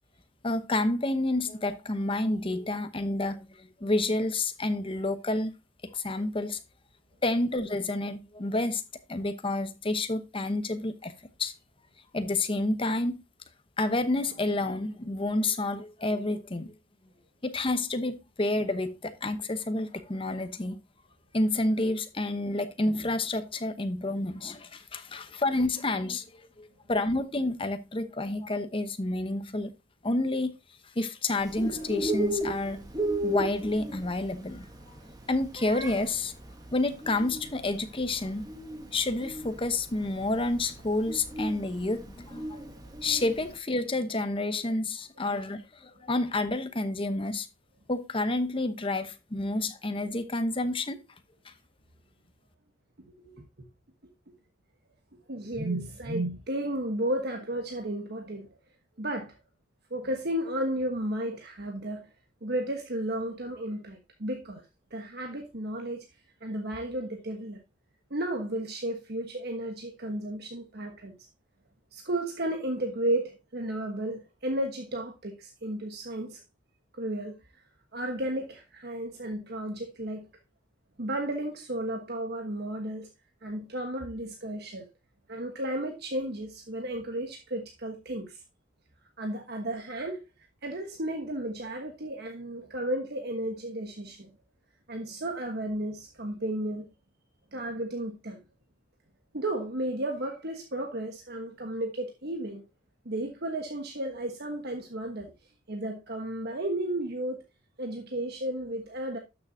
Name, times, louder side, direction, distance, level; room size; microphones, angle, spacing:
voice 1, 0.4-5.5 5.9-6.6 7.2-8.8 9.1-11.1 11.4-11.5 12.1-13.2 13.8-16.7 17.4-20.8 21.3-29.7 30.0-30.5 31.0-32.9 33.2-34.7 35.3-36.3 36.7-38.5 38.9-42.5 43.0-47.5 47.9-51.0 51.4-51.5, left 2 dB, 25° left, 0.9 m, -29 dB
Bird, 31.4-43.5, right 1 dB, 20° right, 1.3 m, -35 dB
voice 2, 53.0-53.4 55.3-58.5 59.0-59.4 59.9-62.1 62.4-64.6 64.9-66.0 66.4-67.6 68.1-71.1 71.9-76.4 76.9-77.4 77.9-80.3 81.0-83.1 83.4-84.9 85.3-88.4 89.2-90.2 90.6-94.3 94.9-96.9 97.5-98.4 99.3-102.6 103.0-105.3 105.7-107.4 107.8-109.2, right 1 dB, 55° right, 1.3 m, -33 dB
12.0 x 6.7 x 2.7 m
head